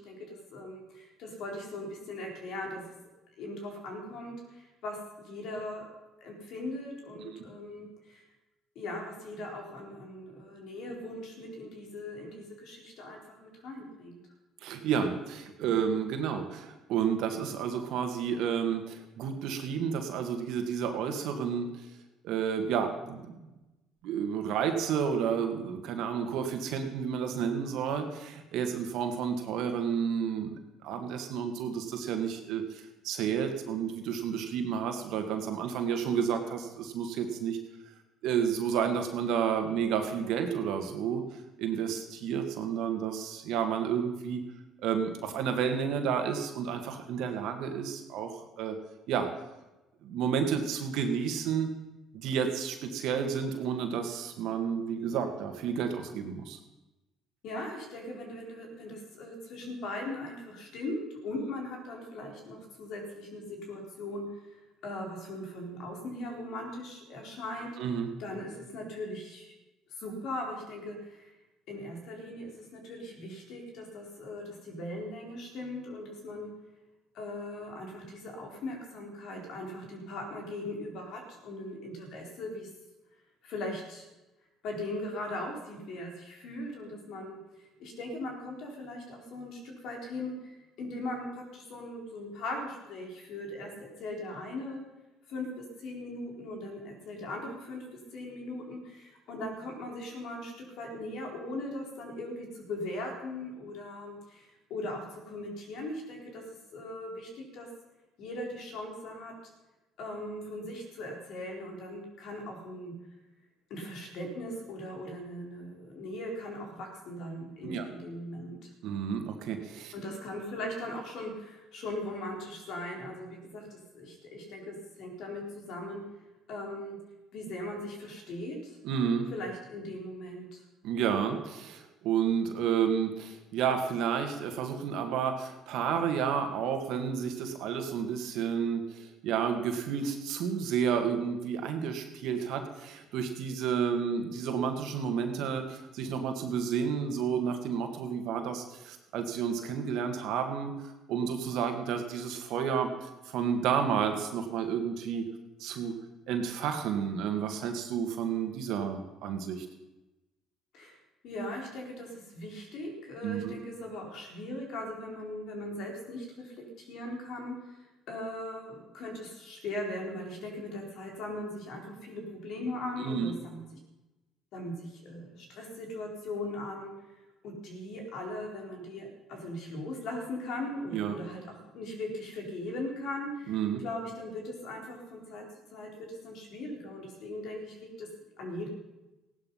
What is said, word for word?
Ich denke, das, das wollte ich so ein bisschen erklären, dass es eben darauf ankommt, was jeder empfindet und ähm, ja, was jeder auch an, an Nähewunsch mit in diese, in diese Geschichte einfach mit reinbringt. Ja, ähm, genau. Und das ist also quasi ähm, gut beschrieben, dass also diese, diese äußeren äh, ja, Reize oder, keine Ahnung, Koeffizienten, wie man das nennen soll, jetzt in Form von teuren Abendessen und so, dass das ja nicht äh, zählt. Und wie du schon beschrieben hast oder ganz am Anfang ja schon gesagt hast, es muss jetzt nicht äh, so sein, dass man da mega viel Geld oder so investiert, sondern dass ja, man irgendwie ähm, auf einer Wellenlänge da ist und einfach in der Lage ist, auch äh, ja, Momente zu genießen, die jetzt speziell sind, ohne dass man, wie gesagt, da viel Geld ausgeben muss. Ja, ich denke, wenn, wenn, wenn das äh, zwischen beiden einfach stimmt und man hat dann vielleicht noch zusätzlich eine Situation, äh, was von, von außen her romantisch erscheint, Mhm. dann ist es natürlich super, aber ich denke, in erster Linie ist es natürlich wichtig, dass, das, äh, dass die Wellenlänge stimmt und dass man äh, einfach diese Aufmerksamkeit einfach dem Partner gegenüber hat und ein Interesse, wie es vielleicht bei dem gerade aussieht, wie er sich fühlt und dass man, ich denke, man kommt da vielleicht auch so ein Stück weit hin, indem man praktisch so ein, so ein Paargespräch führt. Erst erzählt der eine fünf bis zehn Minuten und dann erzählt der andere fünf bis zehn Minuten und dann kommt man sich schon mal ein Stück weit näher, ohne das dann irgendwie zu bewerten oder, oder auch zu kommentieren. Ich denke, das ist äh, wichtig, dass jeder die Chance hat, ähm, von sich zu erzählen und dann kann auch ein, ein Verständnis oder, oder eine, eine Nähe kann auch wachsen dann in, Ja. in dem Moment. Mhm, okay. Und das kann vielleicht dann auch schon, schon romantisch sein. Also wie gesagt, das, ich, ich denke, es hängt damit zusammen, ähm, wie sehr man sich versteht, Mhm. vielleicht in dem Moment. Ja, und ähm, ja, vielleicht äh, versuchen aber Paare ja auch, wenn sich das alles so ein bisschen ja gefühlt zu sehr irgendwie eingespielt hat, durch diese, diese romantischen Momente sich nochmal zu besinnen, so nach dem Motto, wie war das, als wir uns kennengelernt haben, um sozusagen das, dieses Feuer von damals nochmal irgendwie zu entfachen. Ähm, Was hältst du von dieser Ansicht? Ja, ich denke, das ist wichtig. Äh, Ich denke, Mhm. es ist aber auch schwierig. Also wenn man, wenn man selbst nicht reflektieren kann, äh, könnte es schwer werden, weil ich denke, mit der Zeit sammeln sich einfach viele Probleme an oder es Mhm. sammeln sich, sammeln sich äh, Stresssituationen an und die alle, wenn man die also nicht loslassen kann oder, Ja. oder halt auch nicht wirklich vergeben kann, Mhm. glaube ich, dann wird es einfach von Zeit zu Zeit wird es dann schwieriger und deswegen denke ich, liegt es an jedem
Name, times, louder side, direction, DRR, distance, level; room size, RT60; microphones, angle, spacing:
voice 1, 0.0-2.8 3.4-5.9 6.2-8.2 8.7-14.2 57.4-67.8 68.2-69.5 69.9-71.3 71.7-76.5 77.1-82.7 83.4-84.1 84.6-87.4 87.8-94.9 95.3-97.8 98.1-107.7 108.2-109.3 110.0-112.9 113.7-118.7 119.9-126.0 126.5-127.0 127.3-128.8 129.3-130.6 160.7-161.0 161.2-173.8 174.5-177.0 177.4-185.5 185.7-188.1 188.4-188.7, left 1 dB, 65° left, 1 dB, 4.3 m, -39 dB
voice 2, 14.6-21.9 22.2-23.4 24.0-30.6 30.8-37.6 38.2-41.2 41.6-44.4 44.8-48.8 49.1-49.3 50.0-51.7 52.1-56.6 67.8-68.1 117.6-117.9 118.8-119.9 128.8-129.3 130.8-155.3 155.6-156.0 156.3-159.7 163.2-163.5 173.0-173.3 180.9-181.1 183.5-183.8, right 7 dB, 70° right, 6 dB, 1.9 m, -31 dB
16.0 x 11.5 x 5.7 m, 1.0 s
hypercardioid pair, 60°, 0 cm